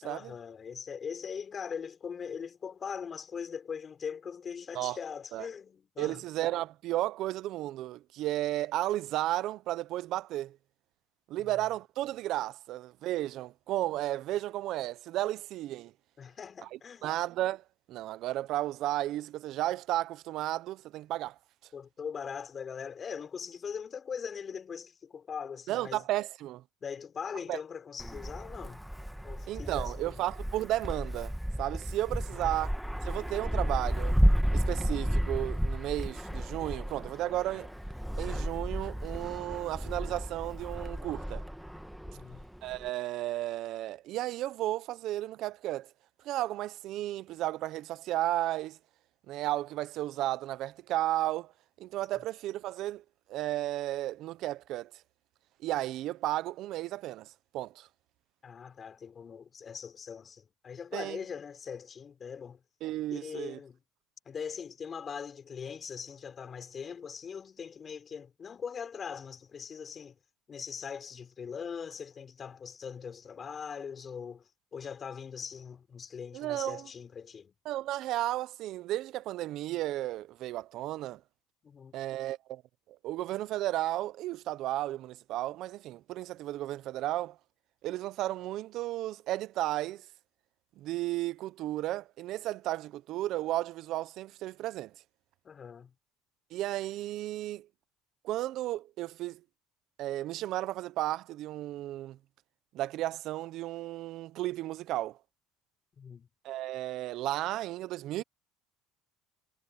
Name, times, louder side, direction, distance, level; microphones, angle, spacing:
voice 1, 0.0-6.2 11.4-11.5 16.2-17.1 21.7-26.0 26.8-28.8 29.2-30.2 42.0-42.5 58.4-62.6 63.1-63.8 64.3-70.2 70.5-77.5 81.6-82.0 95.4-95.9 106.0-106.3, left 6 dB, 35° left, 4.1 m, -41 dB
voice 2, 6.0-10.6 11.3-15.9 17.0-17.6 17.9-21.4 25.7-26.6 27.5-27.6 29.5-32.7 33.0-34.2 34.5-37.7 38.2-41.5 42.6-45.9 46.2-48.8 49.3-51.5 51.8-53.0 53.3-54.9 55.6-57.3 57.5-57.9 60.9-61.2 62.8-63.6 76.3-76.9 77.6-81.2 81.9-82.6 83.0-87.4 87.8-90.1 90.8-94.9 96.5-97.7 98.2-99.4 100.0-102.2 102.7-105.2 106.4-108.2, right 15 dB, 65° right, 0.8 m, -33 dB
Wind, 28.0-42.9, equal, ahead, 1.7 m, -32 dB
supercardioid pair, 95°, 0 cm